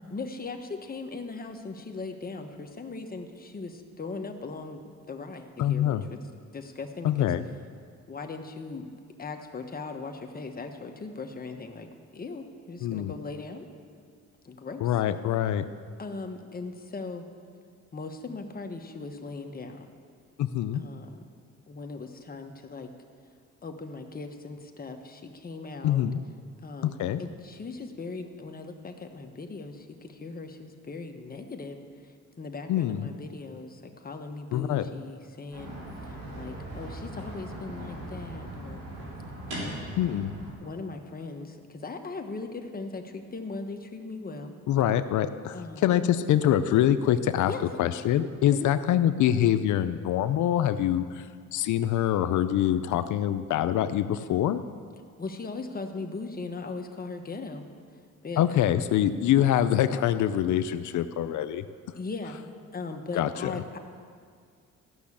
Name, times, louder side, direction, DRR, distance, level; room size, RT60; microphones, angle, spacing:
voice 1, 0.1-6.0 6.5-7.3 8.1-8.9 9.2-11.9 12.1-13.7 14.4-14.8 16.0-17.2 17.9-19.9 20.7-21.2 21.7-22.9 23.6-26.0 26.6-31.8 32.4-35.8 36.1-38.8 39.5-40.0 40.6-44.5 45.5-45.9 47.4-47.6 48.5-48.7 55.2-57.7 58.2-58.7 61.9-63.8, left 3 dB, 30° left, 5 dB, 1.3 m, -39 dB
voice 2, 5.6-6.0 7.0-7.5 12.8-13.1 14.8-15.6 20.4-20.8 25.8-26.2 26.8-27.2 32.7-33.1 34.5-34.8 40.0-40.3 44.7-47.5 47.8-51.3 51.5-54.6 58.4-61.7 63.1-63.5, left 11 dB, 75° left, 11 dB, 0.6 m, -25 dB
sound 1, 35.5-40.5, right 1 dB, 85° right, 4.0 m, -39 dB
14.0 x 6.2 x 8.6 m, 2.1 s
cardioid pair, 90°, 30 cm